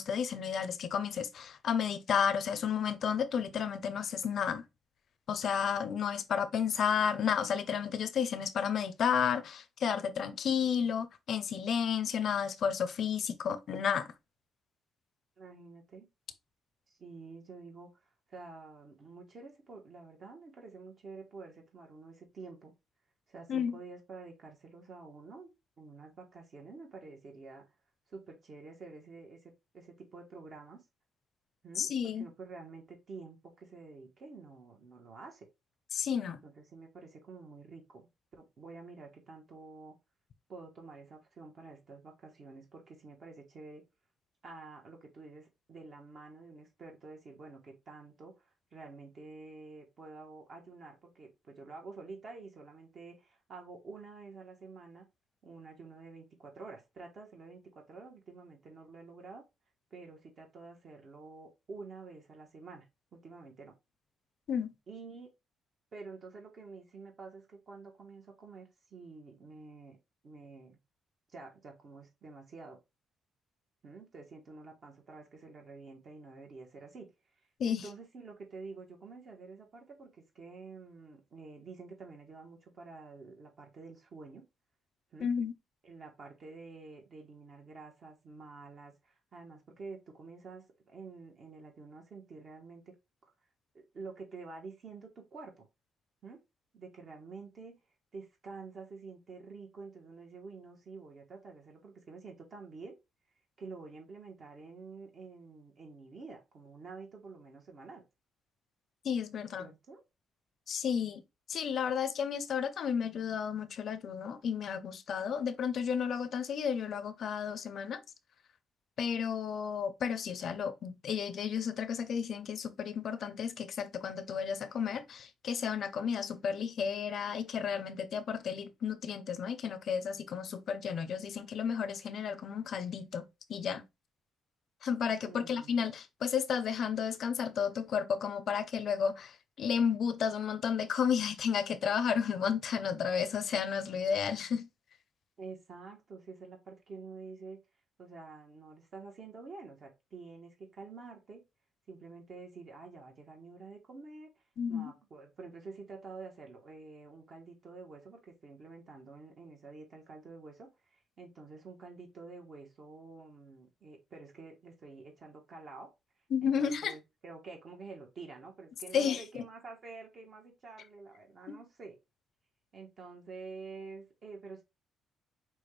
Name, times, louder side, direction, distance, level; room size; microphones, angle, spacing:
voice 1, 0.0-4.6 5.3-14.1 23.5-23.8 31.8-32.3 35.9-36.4 64.5-64.7 77.6-77.8 85.2-85.5 109.0-109.7 110.7-111.2 111.5-118.0 119.0-133.8 134.8-144.7 154.6-154.9 166.3-167.0 168.9-169.4, left 7 dB, 60° left, 0.6 m, -32 dB
voice 2, 15.4-16.1 16.9-22.7 23.3-25.5 25.8-27.6 28.1-30.8 31.6-35.5 36.4-38.1 38.3-39.9 40.5-43.8 44.4-55.0 55.4-59.4 59.9-62.9 63.1-63.7 64.9-65.3 65.9-70.0 70.2-70.8 71.3-72.8 73.8-77.1 77.6-84.5 85.1-85.3 85.8-92.9 93.2-93.3 93.7-95.7 96.2-96.4 96.7-97.8 98.1-103.0 103.6-108.0 109.6-110.0 135.2-135.9 145.4-147.6 148.0-151.4 151.9-154.3 154.7-165.9 166.4-172.0 172.7-174.6, right 4 dB, 50° right, 1.2 m, -49 dB
6.0 x 2.3 x 3.2 m
cardioid pair, 90°, 0 cm